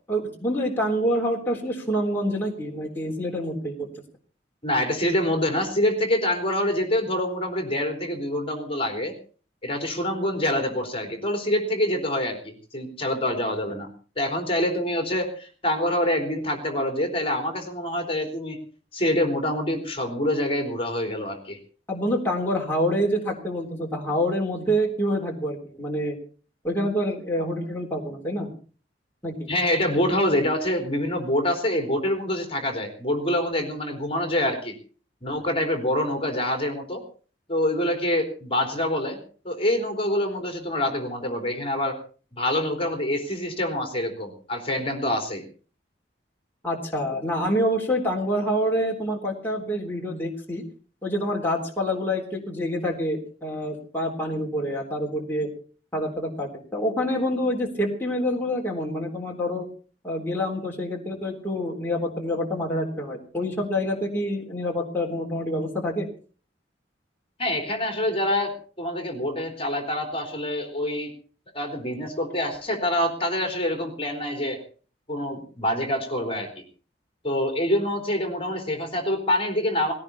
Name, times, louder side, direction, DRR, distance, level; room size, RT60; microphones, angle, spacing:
voice 1, 0.1-3.9 21.9-26.2 26.6-28.5 29.2-29.5 46.6-50.6 51.0-55.5 55.9-59.6 60.0-66.1, equal, 10° left, -2 dB, 3.7 m, -27 dB
voice 2, 4.6-9.1 9.6-13.9 14.2-18.6 18.9-21.6 29.5-34.8 35.2-37.0 37.5-39.2 39.4-42.0 42.4-45.4 67.4-71.1 71.5-74.6 75.1-76.5 77.2-79.9, left 1 dB, 30° left, 5 dB, 3.9 m, -26 dB
19.0 x 17.5 x 4.2 m, 0.41 s
head